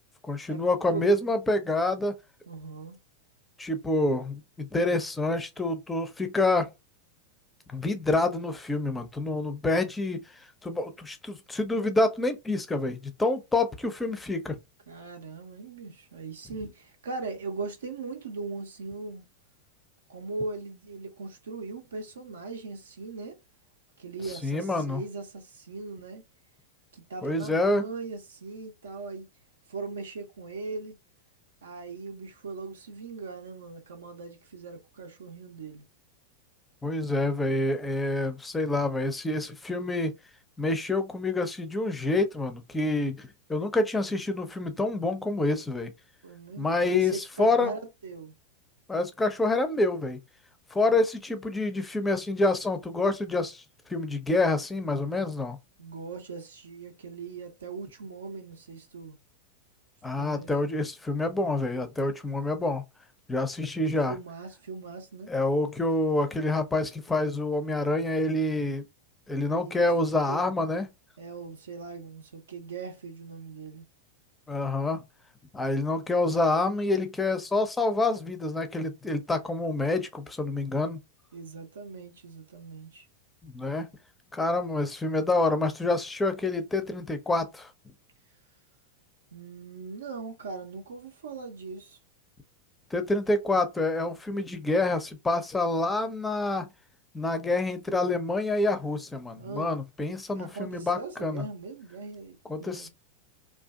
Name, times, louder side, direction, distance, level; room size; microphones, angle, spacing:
voice 1, 0.3-2.1 3.6-6.7 7.7-10.2 10.6-14.6 24.4-25.0 27.2-27.8 36.8-40.1 40.6-45.9 46.6-47.7 48.9-50.2 50.7-53.6 53.9-55.6 60.0-62.8 63.3-64.1 65.3-68.8 69.3-70.9 74.5-75.0 75.5-81.0 83.4-83.9 84.3-87.7 92.9-96.7 97.1-101.4 102.5-102.9, left 2 dB, 10° left, 0.5 m, -27 dB
voice 2, 2.5-3.0 14.9-19.2 20.1-23.4 24.0-26.2 26.9-29.3 29.7-30.9 31.6-35.8 46.2-48.3 55.8-59.2 60.2-60.5 64.1-65.3 69.5-69.9 70.3-70.4 71.2-73.9 81.3-83.1 89.3-92.0 99.4-99.8 100.3-102.9, right 4 dB, 65° right, 0.5 m, -39 dB
2.5 x 2.3 x 2.3 m
figure-of-eight pair, 90°, 0 cm